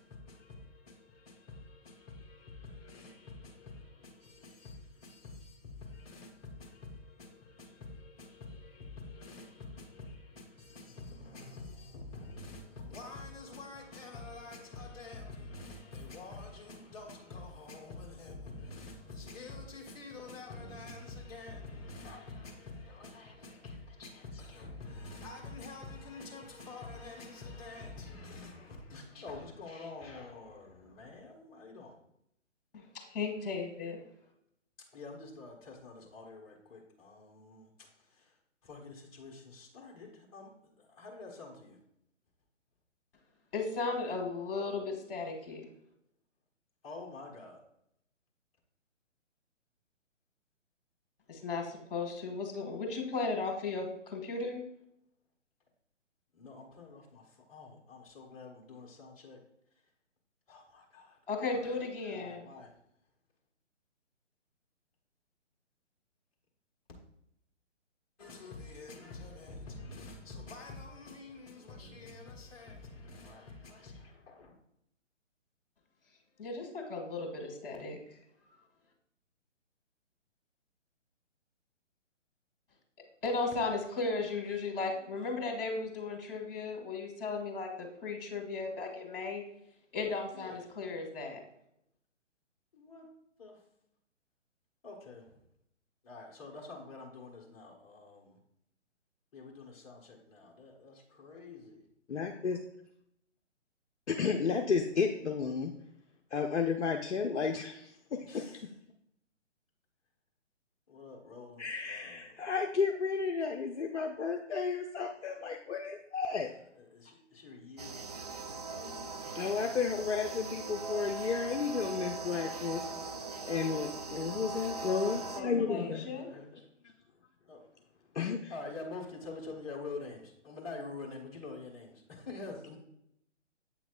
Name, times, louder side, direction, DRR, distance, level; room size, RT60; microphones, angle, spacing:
voice 1, 0.0-31.9 34.9-37.7 38.1-38.3 38.6-40.5 40.8-41.8 46.8-47.6 56.3-59.4 60.5-61.2 61.5-61.8 62.1-62.7 68.2-74.5 84.9-85.0 90.3-90.7 92.7-93.1 93.4-93.6 94.8-95.4 96.0-98.4 99.3-101.8 108.2-108.6 110.9-112.5 116.5-118.0 118.7-119.1 124.7-126.6 127.5-127.6 128.5-132.8, left 3 dB, 30° left, -2 dB, 1.3 m, -47 dB
voice 2, 32.7-34.0 43.5-45.6 51.3-54.6 61.3-62.5 76.4-78.0 83.2-89.4 89.9-91.4 125.3-126.3, left 3 dB, 45° left, 2 dB, 1.8 m, -36 dB
voice 3, 102.1-102.6 104.1-105.7 106.3-108.6 111.6-116.5 119.3-122.8 123.5-126.0 128.1-128.5, left 5 dB, 65° left, 3 dB, 0.7 m, -32 dB
sound 1, 117.8-125.4, right 4 dB, 35° right, 0.4 m, -40 dB
8.0 x 6.0 x 2.4 m, 0.76 s
figure-of-eight pair, 135°, 37 cm